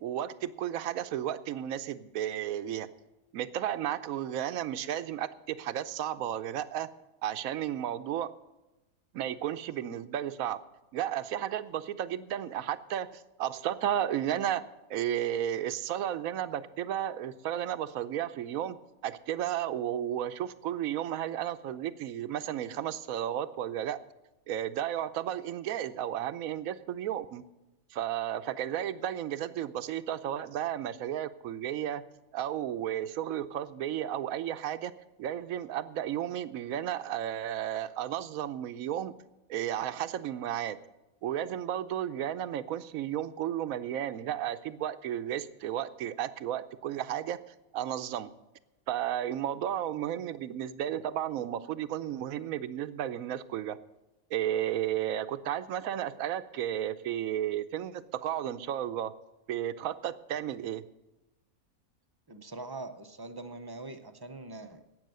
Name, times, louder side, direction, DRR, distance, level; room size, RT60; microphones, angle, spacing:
voice 1, 0.0-2.9 3.3-6.9 7.2-8.3 9.1-10.6 10.9-14.6 14.9-18.8 19.0-24.0 24.5-27.4 27.9-32.0 32.3-34.9 35.2-39.1 39.5-40.8 41.2-47.4 47.7-48.3 48.9-53.8 54.3-59.1 59.5-60.8, right 11 dB, 75° right, 13 dB, 1.1 m, -33 dB
voice 2, 62.3-64.8, right 2 dB, 25° right, 8 dB, 0.5 m, -43 dB
12.0 x 8.6 x 7.6 m, 1.0 s
omnidirectional pair, 1.5 m